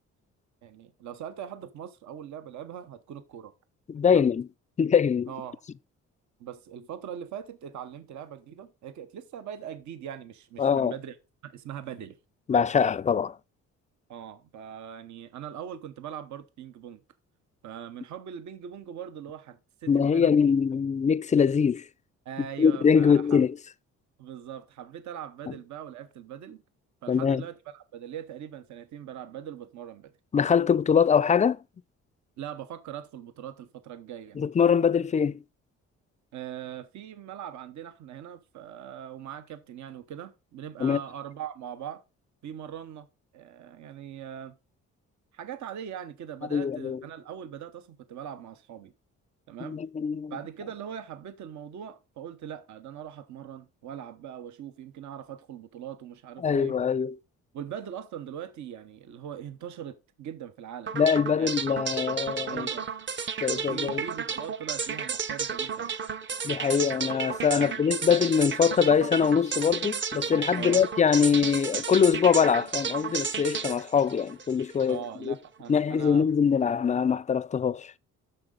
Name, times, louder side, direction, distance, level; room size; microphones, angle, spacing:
voice 1, 0.6-3.5 4.1-4.3 5.3-5.6 6.4-11.2 11.4-12.2 14.1-17.0 17.6-20.4 22.2-23.4 24.2-26.6 27.0-30.1 32.4-34.4 36.3-42.0 42.4-43.1 43.3-44.5 45.3-48.9 49.5-49.8 50.3-56.8 57.5-60.9 61.4-61.5 62.5-62.9 63.5-65.9 67.6-67.8 70.6-70.8 74.9-76.2, right 9 dB, 70° right, 0.9 m, -41 dB
voice 2, 3.9-4.5 4.8-5.3 10.6-10.9 12.5-13.4 19.9-21.8 22.6-23.6 27.1-27.4 30.3-31.6 34.4-35.4 40.8-41.0 46.5-47.0 49.6-50.4 56.4-57.1 60.9-62.7 63.4-64.0 66.4-75.0 75.3-75.4 75.7-77.9, left 7 dB, 25° left, 0.3 m, -23 dB
sound 1, 60.9-74.9, right 6 dB, 40° right, 0.8 m, -32 dB
8.6 x 6.5 x 3.8 m
cardioid pair, 90°, 30 cm